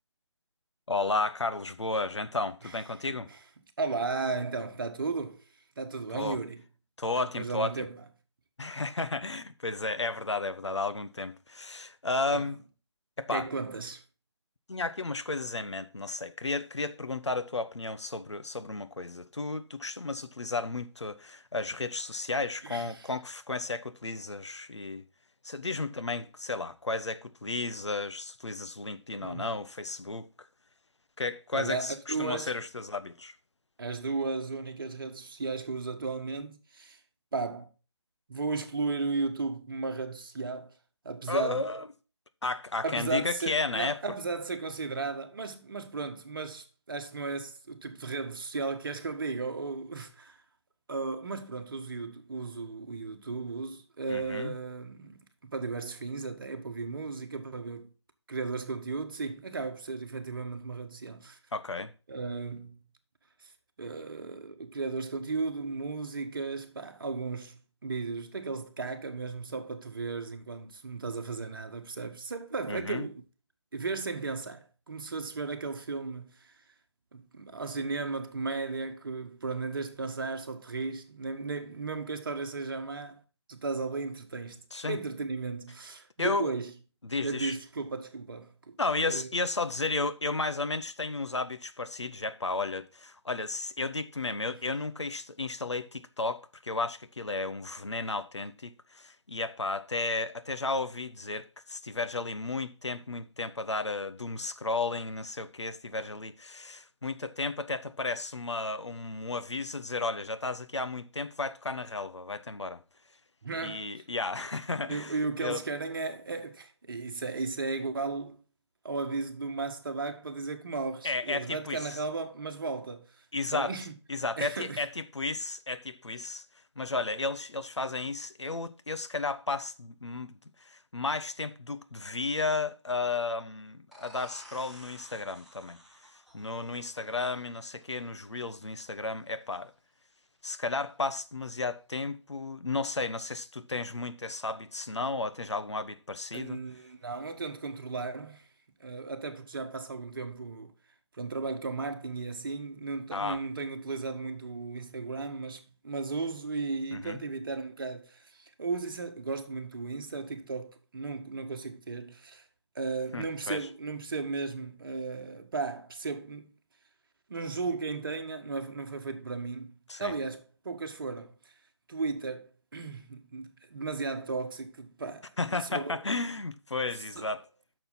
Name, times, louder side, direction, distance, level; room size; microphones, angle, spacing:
voice 1, 0.9-3.3 6.1-6.4 7.0-7.9 8.6-12.6 13.2-13.5 14.7-25.0 25.4-30.3 31.2-33.3 41.3-41.9 42.4-44.0 54.1-54.5 61.5-61.9 72.7-73.1 84.7-85.0 86.2-86.5 87.0-87.6 88.8-112.8 113.6-115.1 115.4-115.6 121.0-122.0 123.3-123.7 124.1-126.4 126.8-135.8 136.3-139.7 140.4-146.6 153.1-153.4 156.9-157.2 163.1-163.7 169.9-170.1 175.4-177.4, left 3 dB, 75° left, 1.1 m, -33 dB
voice 2, 3.8-5.4 5.8-6.6 7.2-8.0 12.3-12.5 13.3-14.0 22.6-23.1 29.2-29.5 31.5-32.6 33.8-37.0 37.3-37.7 38.3-40.7 41.0-41.7 42.8-50.4 50.9-57.9 58.3-61.4 62.1-62.8 63.4-63.5 63.8-73.2 73.7-76.5 77.1-83.2 83.5-86.7 87.2-88.7 89.1-89.3 113.4-113.9 114.9-118.4 118.8-123.2 123.5-124.0 124.4-124.8 146.3-148.5 148.8-150.7 151.1-162.4 162.8-166.5 167.3-171.5 171.9-176.0 177.1-177.3, right 4 dB, 50° right, 1.7 m, -35 dB
sound 1, 133.9-139.3, equal, ahead, 1.5 m, -55 dB
10.5 x 6.7 x 4.0 m
figure-of-eight pair, 155°, 15 cm